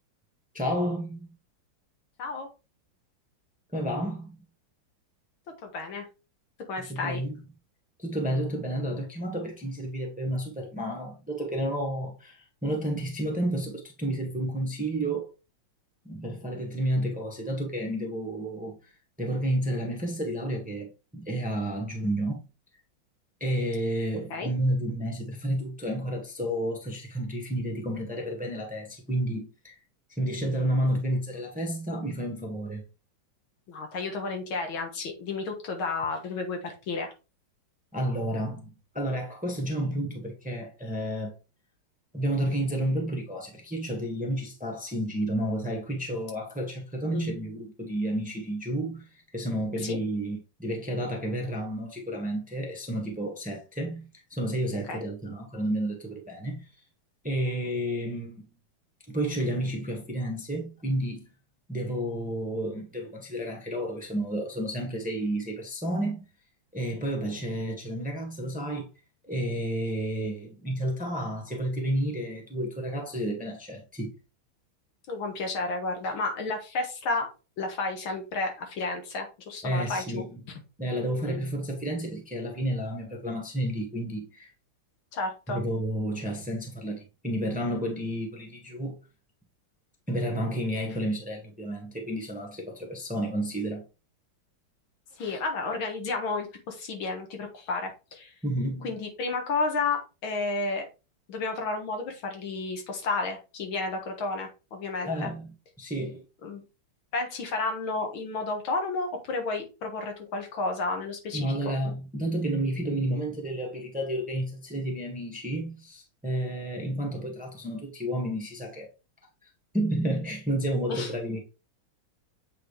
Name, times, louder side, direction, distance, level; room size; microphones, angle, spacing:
voice 1, 0.5-1.3 3.7-4.4 6.9-7.4 8.0-15.3 16.0-18.8 19.2-22.4 23.4-29.7 30.2-32.8 37.9-41.4 42.1-56.6 57.2-58.5 59.1-61.3 61.7-66.2 66.7-68.9 69.2-74.1 79.6-80.4 80.8-84.5 85.5-89.0 90.1-93.8 98.4-98.9 105.0-105.5 105.8-106.2 111.3-118.9 119.4-119.5 119.7-121.4, right 1 dB, 5° right, 1.0 m, -31 dB
voice 2, 5.6-6.1 6.7-7.2 24.3-24.5 33.7-37.1 47.1-47.3 49.8-50.0 54.9-55.1 75.1-77.3 77.6-80.2 81.2-81.4 85.1-85.6 95.1-98.3 98.8-100.9 101.3-105.3 106.4-106.6 107.1-111.5 120.9-121.1, left 3 dB, 80° left, 2.2 m, -32 dB
7.6 x 4.0 x 3.3 m
omnidirectional pair, 2.2 m